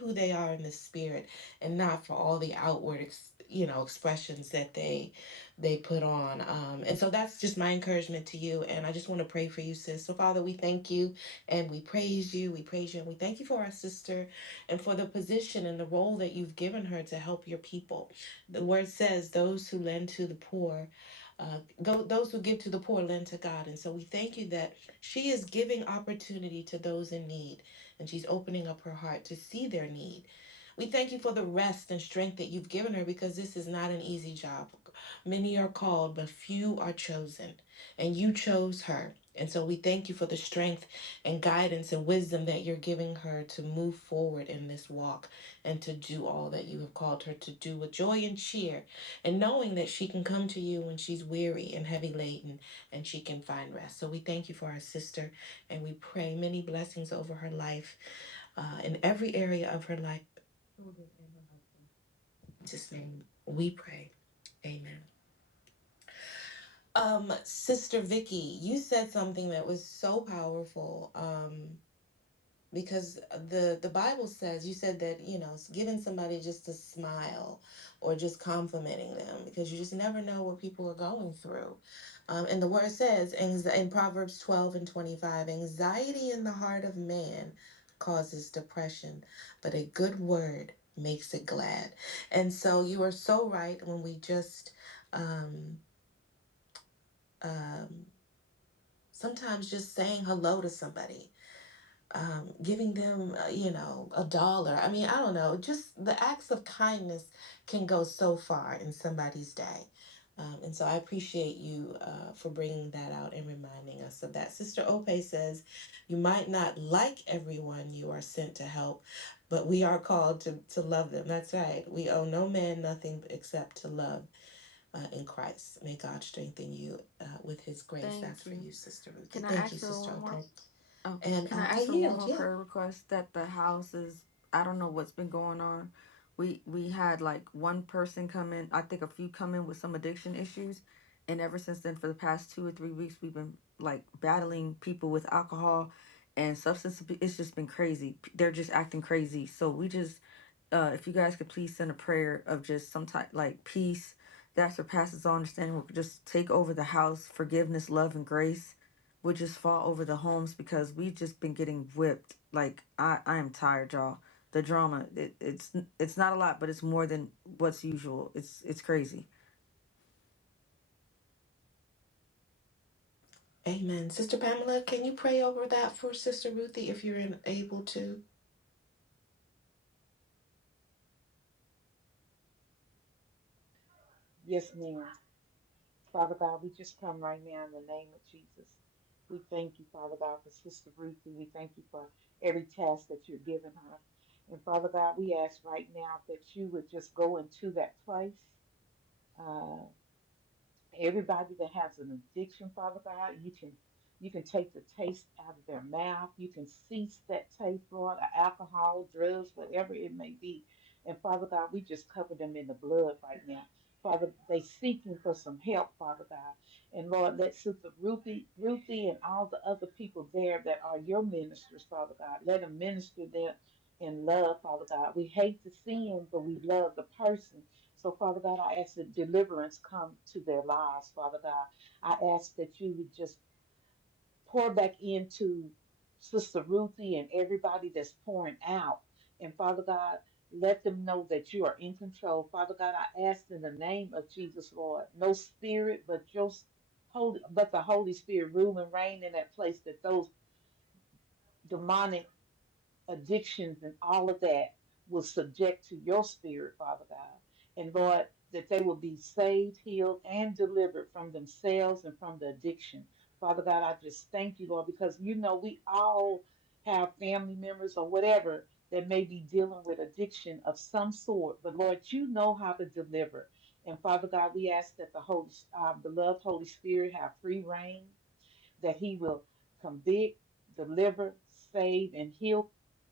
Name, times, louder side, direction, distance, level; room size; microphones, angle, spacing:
voice 1, 0.0-3.2 3.5-34.7 34.9-60.2 60.8-61.4 62.6-64.1 64.6-65.1 66.1-71.8 72.7-90.7 91.0-95.8 97.4-98.0 99.2-101.8 102.1-130.6 131.2-132.4 173.6-178.2, left 1 dB, 55° left, 0.9 m, -34 dB
voice 2, 128.0-128.6 129.3-130.4 131.0-131.2 131.5-134.1 134.5-135.9 136.4-140.8 141.3-158.7 159.2-162.2 162.5-162.7 163.0-164.2 164.5-169.2, left 5 dB, 80° left, 0.3 m, -33 dB
voice 3, 184.4-185.2 186.1-188.4 189.3-190.4 190.6-191.7 191.9-192.1 192.4-194.0 194.5-198.3 199.4-199.9 200.9-203.7 204.2-204.7 205.0-210.6 211.1-213.6 214.0-216.5 216.9-223.5 224.0-225.6 225.9-226.9 227.2-227.6 228.0-231.7 232.0-233.3 234.5-235.7 236.3-239.0 239.4-240.2 240.5-246.6 247.1-250.3 251.7-252.2 253.1-254.7 255.1-257.4 257.8-258.3 258.5-263.0 263.4-266.4 266.9-268.6 268.9-273.4 273.9-278.1 278.8-279.4 279.8-280.3 280.8-281.3 281.7-282.6, right 3 dB, 30° right, 0.4 m, -34 dB
4.2 x 2.0 x 3.6 m
head